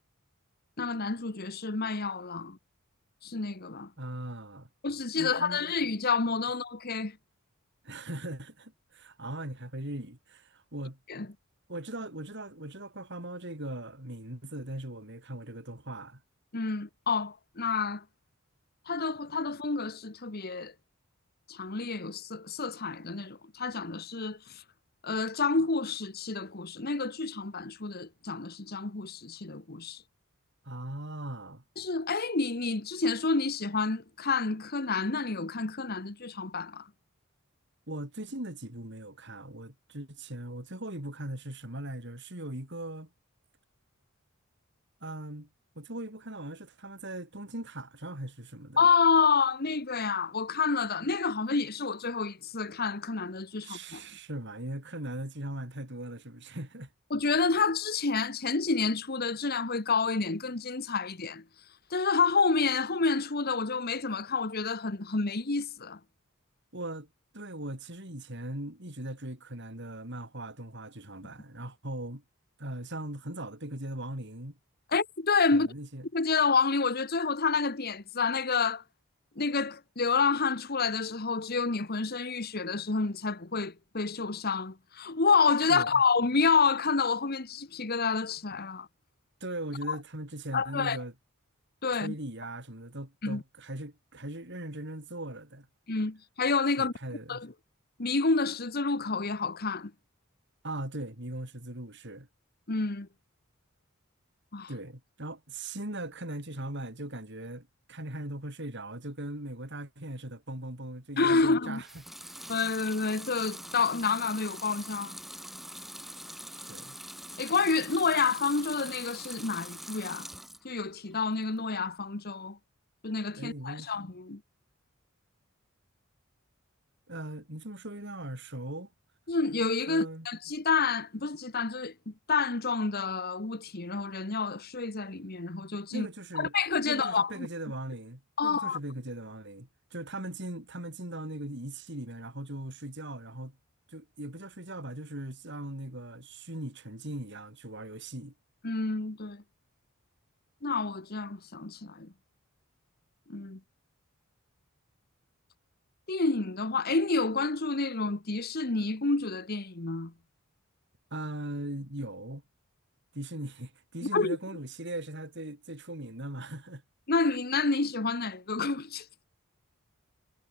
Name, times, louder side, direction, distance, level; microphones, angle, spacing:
voice 1, 0.8-2.6 3.2-3.9 4.8-7.2 11.1-11.3 16.5-18.0 18.9-20.7 21.5-24.6 25.0-30.0 31.8-36.9 48.8-54.0 57.1-61.4 61.9-66.0 74.9-75.7 76.1-78.8 79.3-88.9 89.9-90.0 90.5-91.0 91.8-92.1 93.2-93.4 95.9-96.9 97.3-97.5 98.0-99.9 102.7-103.1 104.5-104.7 111.2-111.8 112.5-115.1 117.4-120.3 120.6-122.6 123.0-124.4 129.3-136.1 136.3-137.5 138.4-138.8 148.6-149.4 150.6-152.1 153.3-153.6 156.1-160.1 164.1-164.4 167.1-169.2, left 4 dB, 50° left, 1.4 m, -29 dB
voice 2, 4.0-4.7 5.2-5.6 7.8-11.0 11.7-16.2 30.7-31.6 37.9-43.1 45.0-45.5 45.8-48.8 53.6-56.9 66.7-67.1 67.3-72.2 72.6-74.6 75.5-76.0 85.7-86.0 89.4-91.1 91.9-95.7 96.8-97.4 100.6-102.3 104.7-111.9 116.5-117.0 123.4-123.9 127.1-128.9 129.9-130.3 135.9-136.5 136.8-143.6 143.9-148.3 161.1-162.4 163.1-166.8, right 1 dB, 55° right, 7.2 m, -39 dB
Water tap faucet / Sink (filling or washing) / Liquid, 111.8-120.7 121.1-121.8, equal, ahead, 3.2 m, -44 dB
head